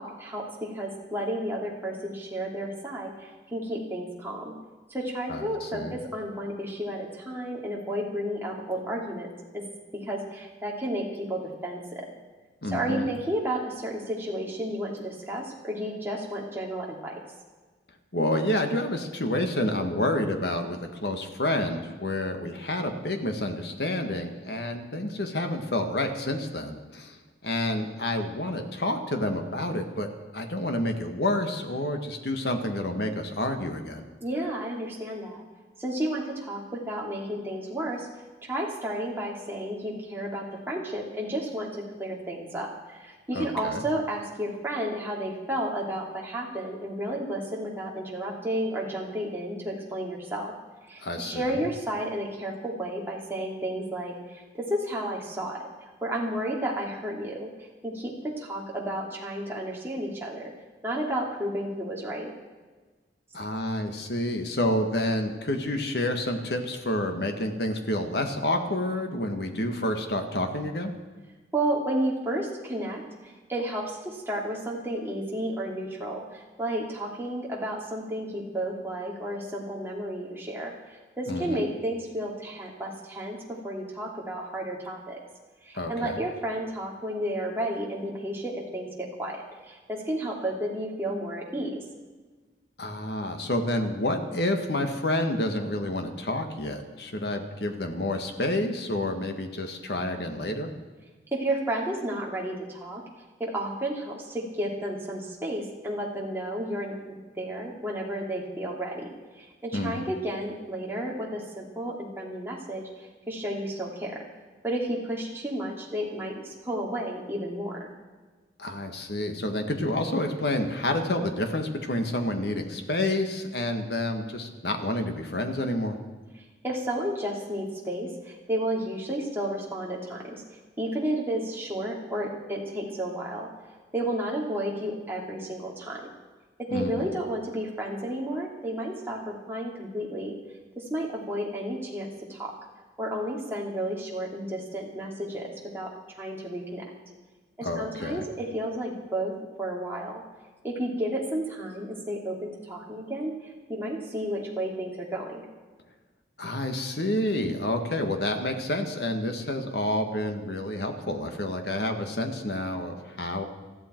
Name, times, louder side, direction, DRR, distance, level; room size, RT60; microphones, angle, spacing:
voice 1, 0.0-4.5 4.9-9.6 10.0-12.1 12.7-17.2 34.2-35.4 35.8-38.1 38.4-50.5 50.9-55.7 56.0-57.5 57.8-60.5 60.8-62.3 71.5-85.2 85.6-91.8 101.3-103.0 103.4-106.9 107.4-109.1 109.4-114.2 114.6-117.9 126.6-130.4 130.8-133.5 133.9-136.0 136.6-140.3 140.8-142.5 143.0-145.9 146.2-146.9 147.6-149.3 149.6-150.2 150.6-153.3 153.7-155.4, right 1 dB, 15° right, -3 dB, 2.9 m, -32 dB
voice 2, 5.3-5.9 12.6-13.1 18.1-30.1 30.3-34.0 43.3-43.8 51.0-51.6 63.3-70.9 81.3-81.7 85.7-86.2 92.8-100.7 109.7-110.1 118.6-126.0 136.7-137.1 147.6-148.2 156.4-163.4, left 1 dB, 65° left, 5 dB, 1.6 m, -29 dB
19.5 x 14.5 x 4.5 m, 1.3 s
head